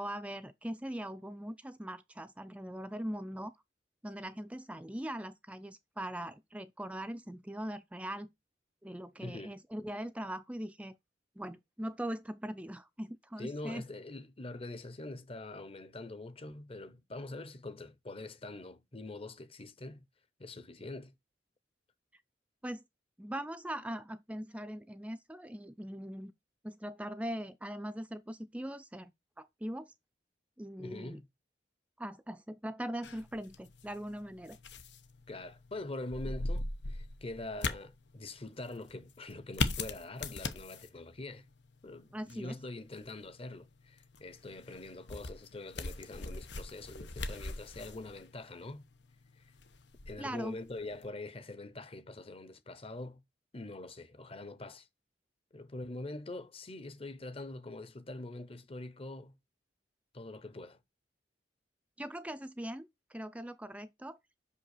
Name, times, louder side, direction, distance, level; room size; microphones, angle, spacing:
voice 1, 0.0-3.5 4.0-8.3 8.8-11.0 11.4-13.8 22.6-22.8 23.2-26.3 26.6-29.1 29.4-29.9 30.6-31.2 32.0-34.6 42.1-42.6 50.2-50.6 62.0-64.2, right 1 dB, 10° right, 0.5 m, -41 dB
voice 2, 9.2-9.6 13.4-20.0 20.4-21.1 30.8-31.3 35.3-41.5 41.8-48.9 49.4-49.5 50.1-53.2 53.5-54.9 55.5-59.4 60.1-60.8, left 2 dB, 35° left, 0.9 m, -44 dB
sound 1, 33.0-51.1, left 3 dB, 90° left, 1.0 m, -41 dB
6.1 x 5.5 x 6.5 m
head